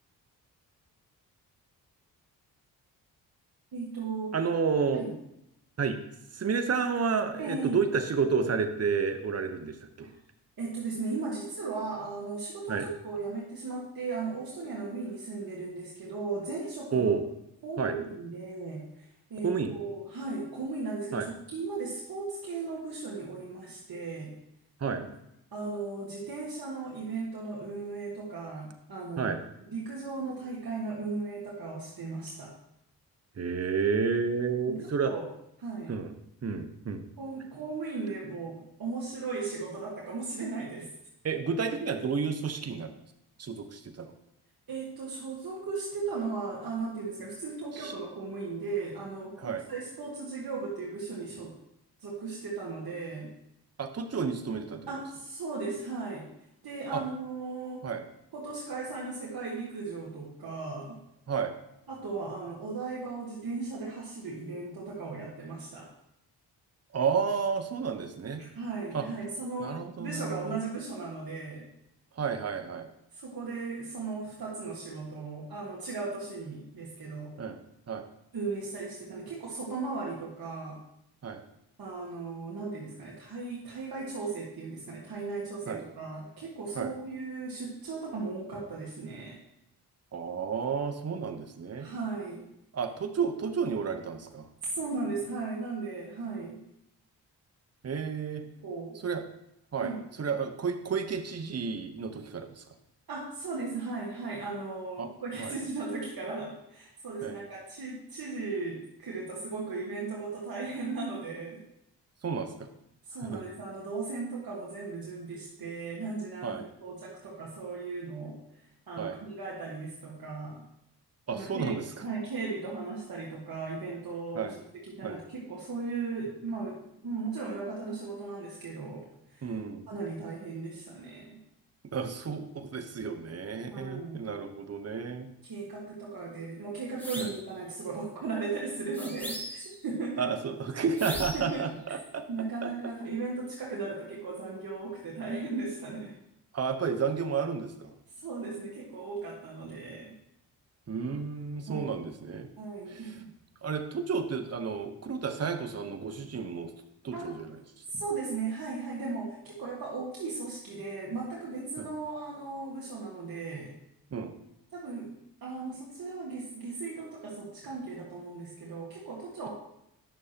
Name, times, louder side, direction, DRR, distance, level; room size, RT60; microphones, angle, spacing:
voice 1, 3.7-4.3 4.9-5.1 7.4-7.8 10.0-10.1 10.6-17.1 17.6-24.3 25.5-29.3 29.7-32.5 34.7-35.2 35.6-35.9 37.2-40.9 44.7-51.5 52.0-53.3 54.9-56.2 56.6-57.9 58.3-61.0 61.9-65.9 68.4-71.6 73.1-77.3 78.3-80.8 81.8-89.4 91.8-92.5 94.6-96.6 98.6-99.0 99.8-100.0 103.1-111.6 113.1-118.4 118.9-120.6 121.3-121.7 122.0-124.5 124.8-126.7 127.0-129.5 129.9-131.4 133.7-134.2 135.4-140.3 141.3-141.6 142.3-146.2 148.2-150.1 151.7-152.0 152.6-153.3 157.1-157.3 157.9-163.7 164.7-169.5, right 4 dB, 55° right, -4 dB, 1.8 m, -37 dB
voice 2, 4.3-5.0 5.8-6.0 6.3-10.1 12.7-12.9 16.9-17.2 17.8-18.0 19.4-19.8 21.1-21.3 24.8-25.0 29.2-29.4 33.4-35.1 35.9-36.1 36.4-37.0 41.2-42.9 43.4-44.1 47.8-47.9 49.4-49.6 53.8-54.9 56.9-57.0 57.8-58.0 61.3-61.5 66.9-68.4 68.9-69.1 69.6-70.6 72.2-72.9 77.4-77.6 77.9-78.0 81.2-81.4 85.7-85.8 86.8-86.9 90.1-91.9 92.7-94.5 97.8-98.4 99.0-99.2 99.7-99.9 100.2-102.6 105.0-105.1 105.4-105.5 107.2-107.4 112.2-112.7 113.3-113.4 116.4-116.6 119.0-119.1 121.3-122.0 124.3-124.5 125.0-125.2 129.4-129.9 131.8-135.3 137.2-137.3 140.2-142.2 142.6-142.7 146.5-147.9 150.9-152.5 152.9-153.1 153.6-156.7 157.0-157.6 161.8-161.9 164.1-164.3, right 5 dB, 35° right, 7 dB, 0.9 m, -31 dB
sound 1, 137.0-137.5 138.9-139.8 141.0-141.6, equal, 5° left, 1.4 m, -38 dB
9.1 x 6.3 x 2.9 m, 0.80 s
supercardioid pair, 45°, 44 cm